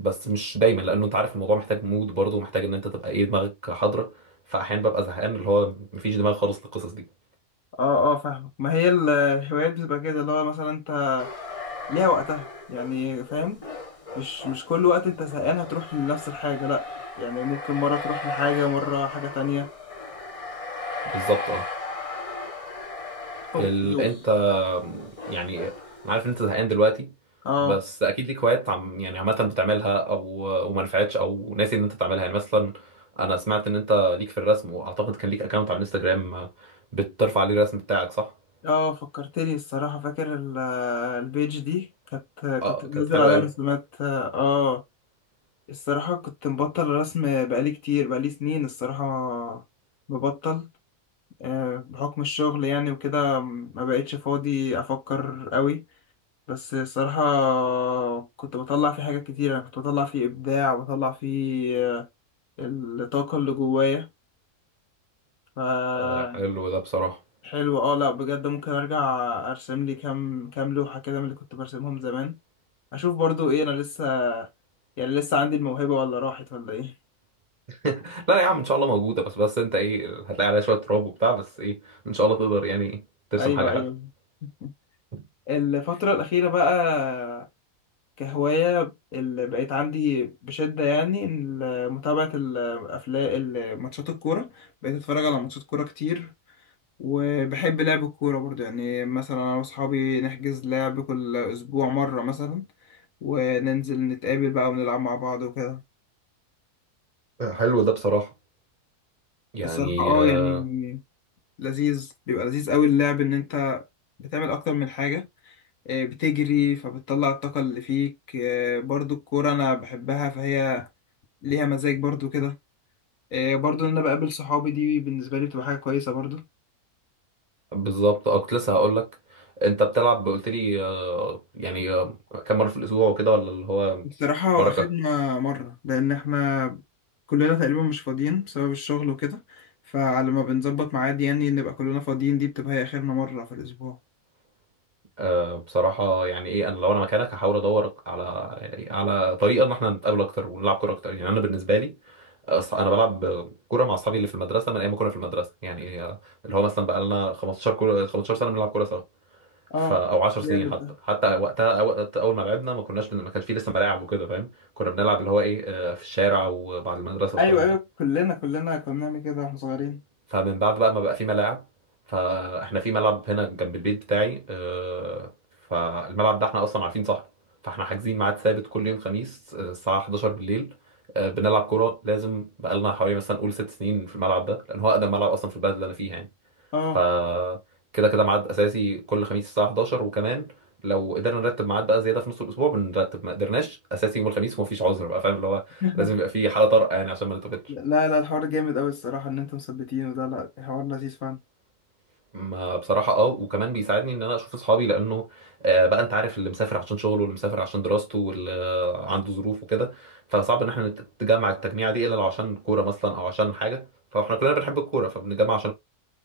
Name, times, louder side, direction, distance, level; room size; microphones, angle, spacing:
voice 1, 0.0-4.1 4.5-7.0 21.1-21.6 23.6-25.7 26.0-27.1 27.6-32.9 33.2-38.3 42.6-42.8 43.1-43.4 66.0-67.2 77.7-83.0 83.3-83.8 85.1-85.2 107.4-108.3 109.5-110.6 127.7-134.1 134.6-134.9 145.2-159.0 159.9-160.8 161.1-164.5 164.8-167.6 170.3-171.6 172.1-175.3 175.7-177.3 177.6-180.7 181.1-186.3 186.9-187.6 187.9-190.5 190.8-197.6 202.3-213.9 214.1-215.7, right 2 dB, 30° right, 1.2 m, -24 dB
voice 2, 7.8-11.3 11.9-13.7 14.2-19.7 23.5-24.1 27.4-27.8 38.6-44.8 45.7-49.6 50.1-50.7 51.4-55.8 56.5-62.1 62.6-64.1 65.6-66.5 67.4-72.4 72.9-74.5 75.0-76.9 83.4-84.0 84.4-84.7 85.5-87.5 88.2-96.3 97.0-102.7 103.2-105.8 109.6-111.0 111.6-113.8 114.3-115.5 115.9-120.9 121.4-122.5 123.3-126.4 134.2-136.8 137.3-144.0 159.7-160.0 160.4-160.9 167.4-170.0 186.7-187.0 195.8-196.1 197.7-201.4, left 6 dB, 65° left, 1.4 m, -25 dB
sound 1, 11.2-26.5, left 3 dB, 30° left, 0.8 m, -36 dB
4.0 x 3.4 x 3.6 m
omnidirectional pair, 1.6 m